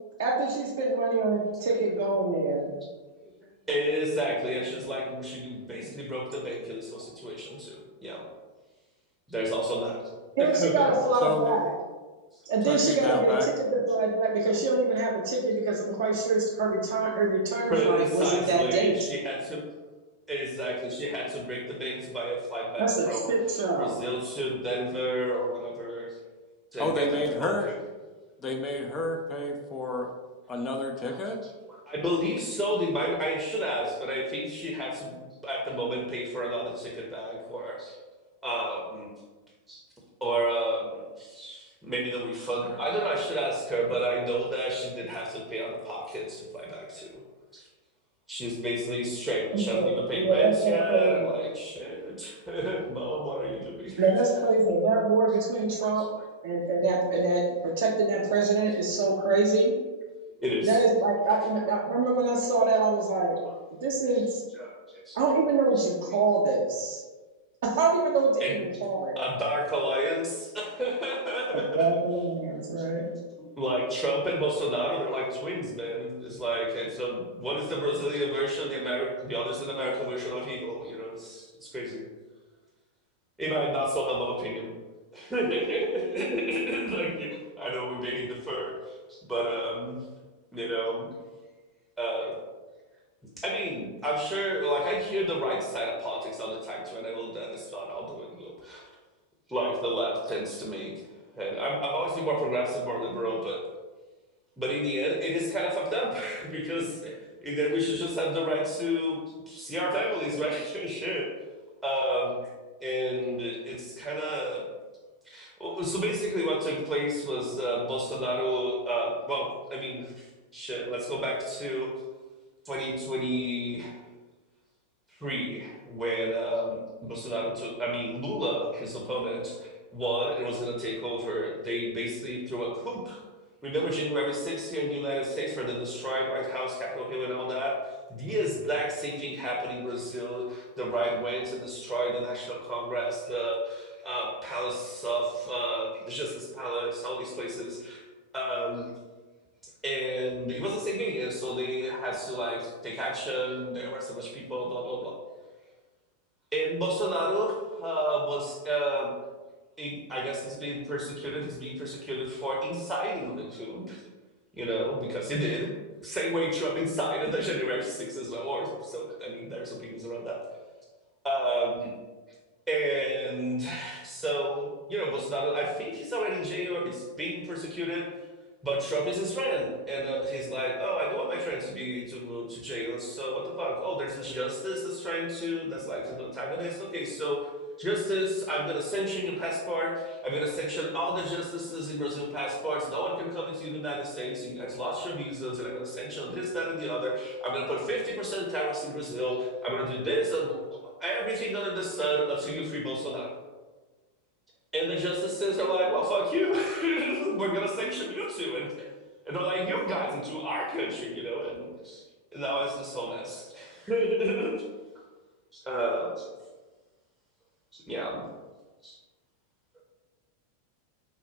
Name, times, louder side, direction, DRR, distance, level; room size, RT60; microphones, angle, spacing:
voice 1, 0.2-1.4 1.7-2.7 10.4-11.7 12.5-18.9 22.8-24.0 49.5-51.4 54.0-56.1 56.4-59.7 60.6-63.4 63.8-64.4 65.1-67.0 67.6-69.2 71.7-73.1, right 3 dB, 55° right, -3 dB, 0.6 m, -25 dB
voice 2, 3.7-8.2 9.3-10.0 10.5-10.9 12.3-12.4 17.7-19.6 20.3-26.2 26.7-27.7 31.1-35.2 35.4-38.0 38.4-39.1 39.7-39.8 40.2-47.2 47.5-47.7 48.3-54.1 55.8-56.2 60.4-60.8 63.4-63.5 64.5-64.7 65.1-65.2 68.4-68.7 69.2-71.9 72.7-73.0 73.5-82.0 83.4-84.7 85.1-90.0 90.5-91.1 92.0-92.3 93.4-98.8 99.5-100.9 101.4-103.6 104.6-109.2 109.5-111.3 111.8-112.5 112.8-114.6 115.2-120.3 120.5-121.9 122.6-124.0 125.1-133.2 133.6-148.0 148.3-148.9 149.8-155.1 156.5-159.1 159.8-164.0 164.5-165.7 166.0-170.4 171.2-171.9 172.7-178.0 178.6-187.5 187.8-203.3 204.7-208.9 209.2-212.0 212.3-214.7 215.5-216.3 217.7-218.2 218.8-219.0, equal, 5° right, -4 dB, 0.8 m, -31 dB
voice 3, 11.2-11.6 12.7-13.5 26.8-27.7 28.4-30.1 30.5-31.4, left 1 dB, 25° left, 3 dB, 0.5 m, -30 dB
4.2 x 2.4 x 4.1 m, 1.2 s
figure-of-eight pair, 90°, 0 cm